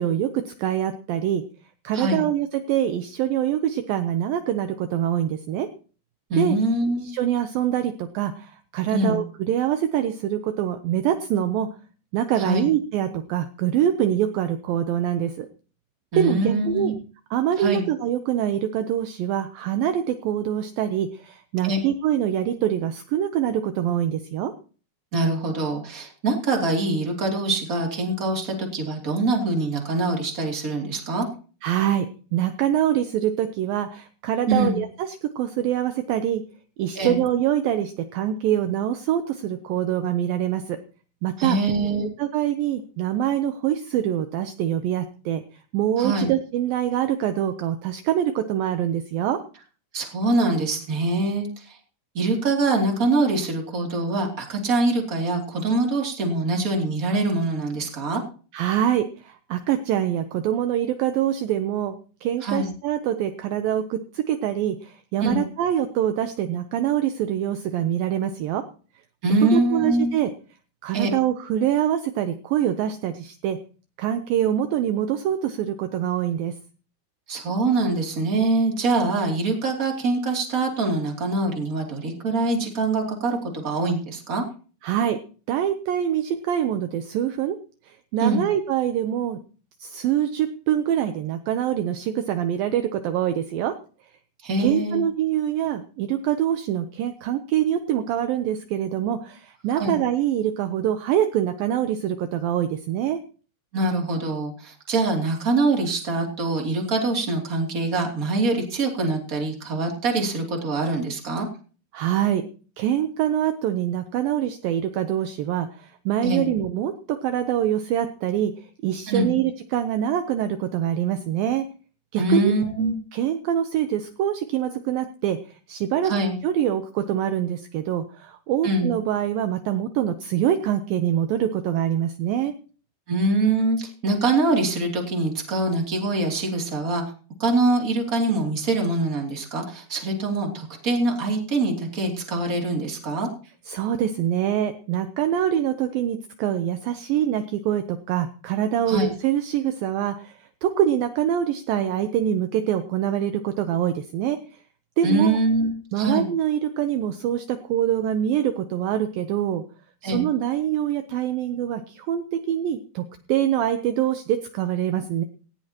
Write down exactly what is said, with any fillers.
とよく使い合ったり、はい。体を寄せて一緒に泳ぐ時間が長くなることが多いんですね。うーで、一ん。緒に遊んだりとか、体をうん。触れ合わせたりすることが目立つのも、仲がいはい。いペアとかグループによくある行動なんです。うでも逆に、ーん。あまりはい。仲が良くないイルカ同士は離れて行動したり、鳴きえ、声のやり取りが少なくなることが多いんですよ。なるほど。仲がいいイルカ同士が喧嘩をしたときはどんな風に仲直りしたりするんですか？はい。仲直りするときは、体を優うん。しくこすり合わせたり、一緒え、に泳いだりして関係を直そうとする行動が見られます。まへた、おえ、互いに名前のホイッスルを出して呼び合って、もう一度はい。信頼があるかどうかを確かめることもあるんですよ。そうなんですね。イルカが仲直りする行動は赤ちゃんイルカや子供同士でも同じように見られるものなんですか？はい。赤ちゃんや子供のイルカ同士でも、喧嘩しはい。た後で体をくっつけたり、柔らうん。かい音を出して仲直りする様子が見られますよ。うー大人と同じん。で、体え、を触れ合わせたり声を出したりして、関係を元に戻そうとすることが多いんです。そうなんですね。じゃあ、イルカが喧嘩した後の仲直りにはどれくらい時間がかかることが多いんですか？はい。だいたい短いもので数分、うん。長い場合でも数十分ぐらいで仲直りの仕草が見られることが多いですよ。へ喧嘩のえ、理由やイルカ同士のけ関係によっても変わるんですけれども、仲がはい。いいイルカほど早く仲直りすることが多いですね。なるほど。じゃあ、仲直りした後、イルカ同士の関係が前より強くなったり変わったりすることはあるんですか？はい。喧嘩の後に仲直りしたイルカ同士は、前よりええ、ももっと体を寄せ合ったり、一緒にいうん。る時間が長くなることがありますね。う逆に、ーん。喧嘩のせいで少し気まずくなって、しばらくはい。距離を置くこともあるんですけど、多くのうん。場合はまた元の強い関係に戻ることがありますね。うーん。仲直りするときに使う鳴き声や仕草は、他のイルカにも見せるものなんですか？それとも特定の相手にだけ使われるんですか？そうですね。仲直りの時に使う優しい鳴き声とか、体をはい。寄せる仕草は、特に仲直りしたい相手に向けて行われることが多いですね。でうーも、ん。はい。周りのイルカにもそうした行動が見えることはあるけど、そのええ。内容やタイミングは基本的に特定の相手同士で使われますね。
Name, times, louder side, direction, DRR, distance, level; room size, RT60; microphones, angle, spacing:
voice 1, 0.0-1.4 1.8-5.7 6.4-6.6 7.1-11.7 12.1-15.5 16.1-16.9 17.3-24.5 31.6-36.4 36.8-40.8 41.2-41.6 42.2-49.4 58.5-68.6 69.4-70.3 70.8-73.6 74.0-76.5 84.8-85.2 85.5-87.6 87.9-89.4 89.8-93.8 94.6-103.2 111.9-112.4 112.8-121.7 122.1-122.5 123.1-126.1 126.4-132.5 143.7-154.6 155.0-155.4 155.9-159.6 160.0-165.2, right 10 dB, 75° right, 9 dB, 2.3 m, -24 dB
voice 2, 6.3-7.1 8.9-9.2 12.4-12.7 16.1-16.9 17.6-17.8 21.6-21.8 25.1-31.3 34.5-34.8 36.9-37.2 41.4-42.1 46.0-46.3 49.9-51.8 52.1-58.2 62.4-62.7 65.2-65.4 69.2-70.1 70.9-71.1 77.3-84.4 88.2-88.4 94.4-95.0 99.7-100.0 103.7-111.5 116.2-116.5 119.1-119.3 122.1-122.9 126.0-126.4 128.6-128.9 133.1-137.0 137.4-143.3 148.9-149.1 155.0-156.3 160.0-160.3, right 2 dB, 25° right, 0 dB, 2.6 m, -24 dB
18.0 x 15.5 x 2.9 m, 0.39 s
omnidirectional pair, 4.6 m